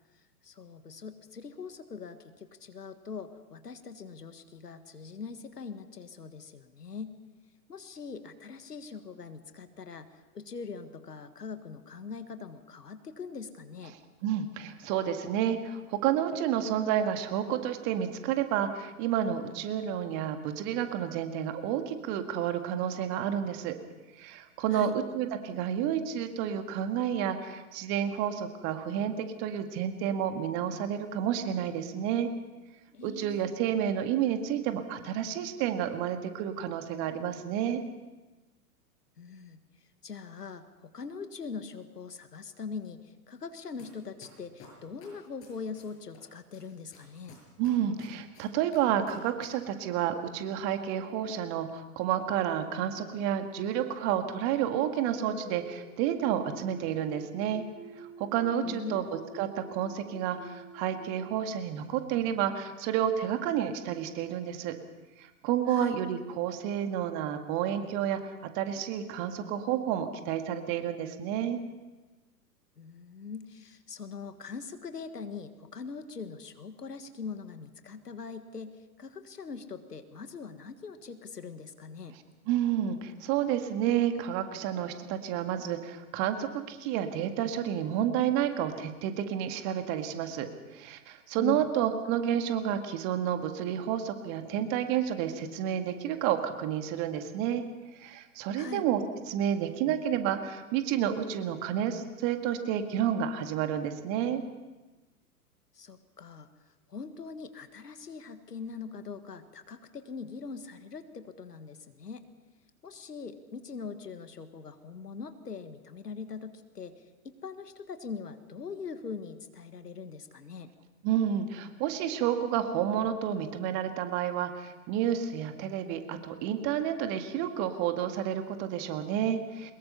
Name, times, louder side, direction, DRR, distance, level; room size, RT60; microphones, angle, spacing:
voice 1, 0.4-7.1 7.7-10.1 10.3-14.0 24.7-25.0 32.9-33.4 39.2-39.6 40.0-47.4 58.6-59.1 65.7-66.0 72.8-82.2 91.4-91.7 98.5-98.8 105.7-106.5 106.9-112.2 112.8-120.7, left 5 dB, 85° left, 10 dB, 1.7 m, -42 dB
voice 2, 14.2-23.7 24.2-32.3 33.0-37.8 47.6-57.6 58.0-59.1 59.4-64.8 65.2-71.6 82.5-97.6 97.9-99.0 99.3-104.4 121.0-129.7, right 9 dB, 40° right, 7 dB, 2.0 m, -30 dB
sound 1, 43.8-43.9 44.2-46.2 46.5-49.5 49.7-49.8, left 7 dB, 30° left, 7.2 m, -53 dB
sound 2, 54.6-61.9, right 1 dB, 5° left, 2.7 m, -48 dB
23.0 x 21.0 x 5.6 m, 1.2 s
figure-of-eight pair, 105°, 46 cm